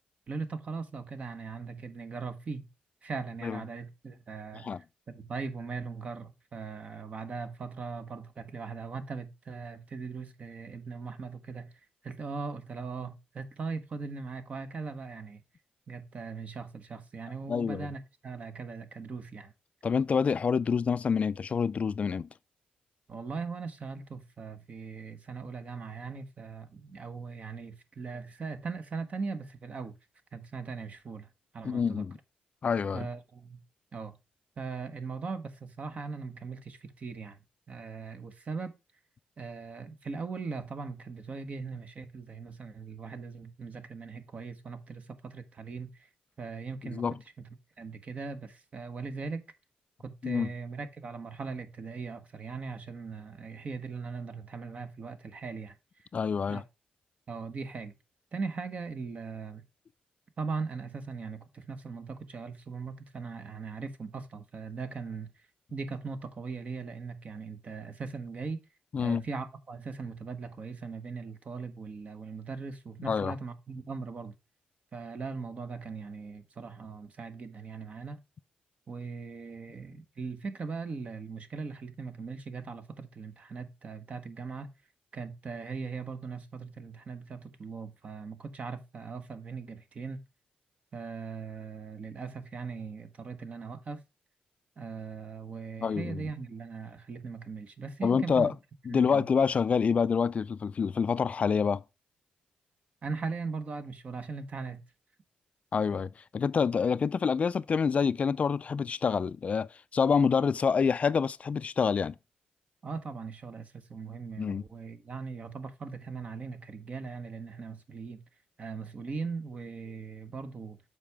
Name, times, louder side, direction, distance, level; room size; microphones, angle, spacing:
voice 1, 0.3-2.7 3.0-11.7 12.0-15.4 15.9-19.5 23.1-29.9 30.3-32.0 32.9-33.6 33.9-34.2 34.6-37.4 37.7-38.7 39.4-46.1 46.4-47.5 47.8-49.4 50.0-55.8 56.5-56.6 57.3-57.9 58.3-59.7 60.4-65.3 65.7-68.6 69.0-74.4 74.9-78.2 78.9-84.7 85.1-90.2 90.9-94.0 94.8-98.5 98.9-99.3 103.0-104.8 112.8-118.2 118.6-120.8, right 4 dB, 45° right, 1.0 m, -39 dB
voice 2, 17.5-17.9 19.8-22.3 31.6-32.2 32.6-33.1 46.9-47.1 50.2-50.5 56.1-56.6 68.9-69.2 73.0-73.3 95.8-96.2 98.0-98.5 98.9-101.8 105.7-112.1 114.4-114.6, left 6 dB, 45° left, 0.3 m, -27 dB
7.4 x 4.8 x 3.3 m
cardioid pair, 80°, 3 cm